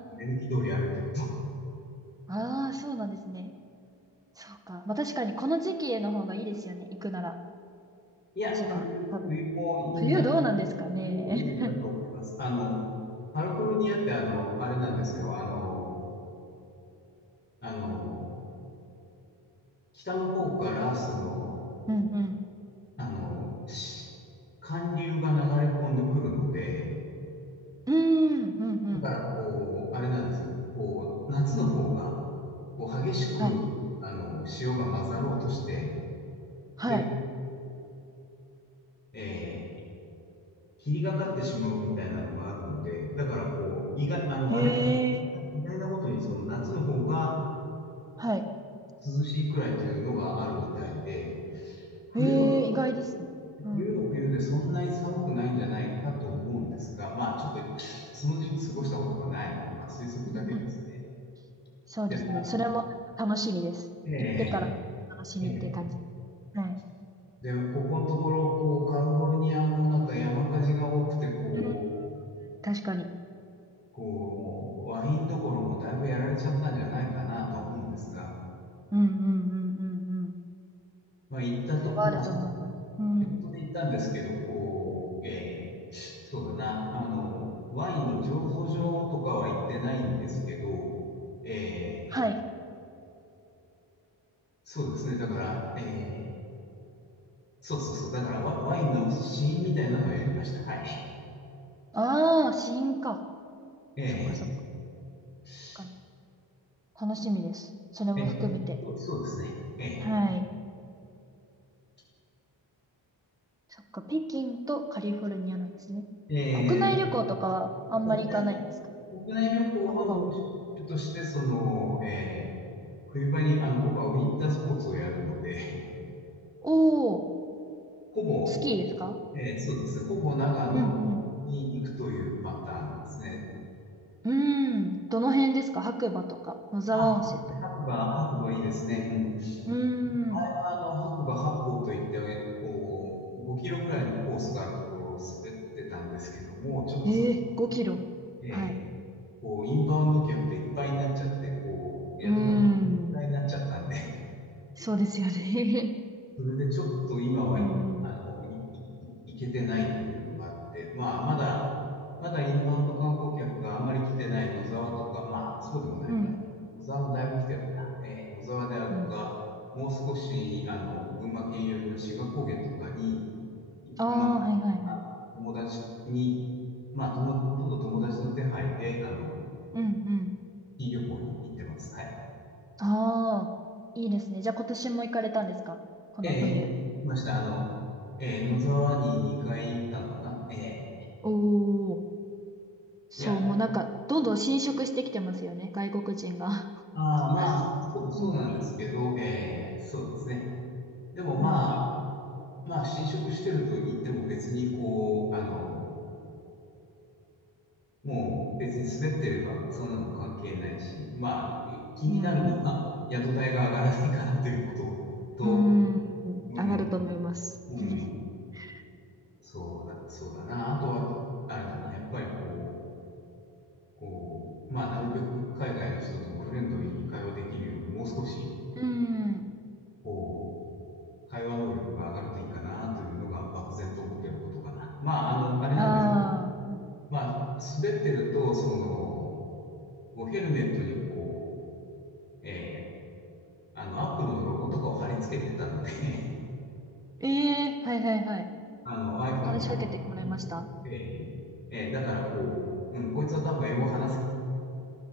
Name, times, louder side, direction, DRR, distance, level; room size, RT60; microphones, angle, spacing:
voice 1, 0.1-1.3 8.4-10.3 11.0-12.8 13.3-16.0 17.6-18.3 19.9-21.6 23.0-24.1 24.6-26.9 28.9-32.1 32.8-33.6 34.0-35.9 36.9-37.0 37.5-37.6 39.1-39.7 40.8-44.7 45.3-47.3 49.0-51.9 52.1-52.5 53.6-60.6 62.1-62.4 64.0-64.6 65.4-65.7 67.4-71.8 73.9-78.3 81.3-82.3 83.2-90.9 91.4-92.2 94.7-96.3 97.6-101.0 104.0-104.4 105.5-105.9 108.2-109.5 109.8-110.0 116.3-116.9 118.1-118.4 119.1-120.4 120.8-122.5 123.1-125.8 128.1-128.7 129.3-131.0 131.4-133.4 136.9-137.1 137.5-139.7 140.1-143.2 143.4-147.2 148.4-148.8 149.4-152.6 153.1-154.1 156.4-157.7 158.0-158.8 159.3-161.6 162.2-166.1 166.7-169.3 169.7-173.2 173.9-174.3 174.9-175.0 175.3-176.3 176.9-179.3 180.8-182.1 186.2-186.7 187.0-187.6 188.2-190.9 193.2-193.4 196.9-200.4 201.1-201.8 202.6-205.9 208.0-214.9 215.4-215.6 216.5-216.9 217.7-218.2 219.4-221.0 221.5-222.7 224.0-228.5 230.0-230.5 231.3-236.0 237.1-239.3 240.1-241.5 242.4-242.9 243.7-246.3 248.8-249.8 250.2-250.5 250.8-251.3 251.7-252.6 252.9-254.2, left 1 dB, 20° left, -3 dB, 5.9 m, -31 dB
voice 2, 2.3-3.5 4.4-7.3 8.6-8.8 9.1-9.2 10.0-11.7 21.9-22.4 27.9-29.0 33.4-33.5 36.8-37.0 44.5-45.2 48.2-48.5 52.1-53.3 53.6-53.9 60.2-60.6 61.9-63.8 64.4-64.7 65.2-65.9 66.5-66.8 71.5-71.8 72.6-73.1 78.9-80.3 81.8-83.4 92.1-92.4 101.9-103.2 105.7-105.9 107.0-108.8 110.0-110.5 113.7-116.1 116.7-118.6 119.9-120.3 126.6-127.2 128.6-129.2 130.7-131.2 134.2-137.2 139.7-140.4 147.0-148.0 148.5-148.8 152.2-153.1 154.8-155.9 157.5-158.0 166.1-166.3 168.9-169.1 174.0-174.9 179.7-180.3 182.8-183.5 184.0-185.8 186.2-186.7 191.2-192.0 193.1-196.7 197.4-197.5 198.2-198.4 201.4-201.6 212.1-212.6 215.4-217.5 217.8-218.1 218.5-218.8 228.7-229.5 235.8-236.8 247.2-248.5 249.5-250.7, right 1 dB, 10° right, 7 dB, 1.5 m, -29 dB
27.5 x 16.5 x 8.3 m, 3.0 s
wide cardioid pair, 155°, 46 cm